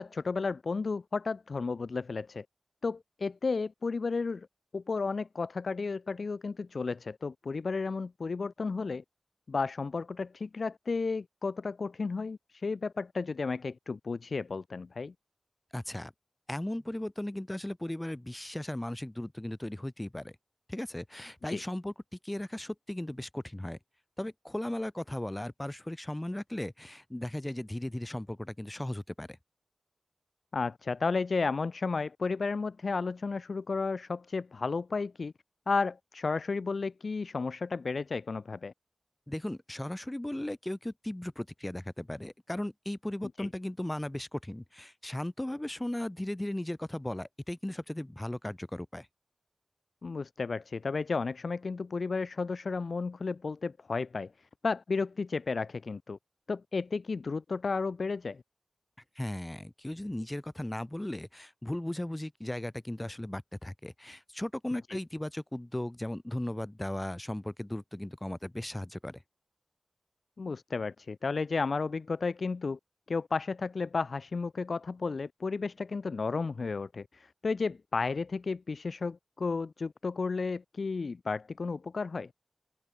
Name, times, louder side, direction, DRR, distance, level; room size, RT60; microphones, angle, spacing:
voice 1, 0.0-2.4 2.8-4.5 4.7-9.0 9.5-15.1 21.5-21.6 30.5-35.3 35.7-38.7 43.4-43.5 50.0-56.2 56.5-58.4 64.9-65.0 70.4-72.8 73.1-82.3, left 4 dB, 75° left, 1.1 m, -33 dB
voice 2, 15.7-16.1 16.5-20.3 20.7-21.9 22.2-23.8 24.2-29.4 39.3-49.1 59.2-69.2, left 1 dB, 15° left, 3.2 m, -36 dB
open air
wide cardioid pair, 90°, 0 cm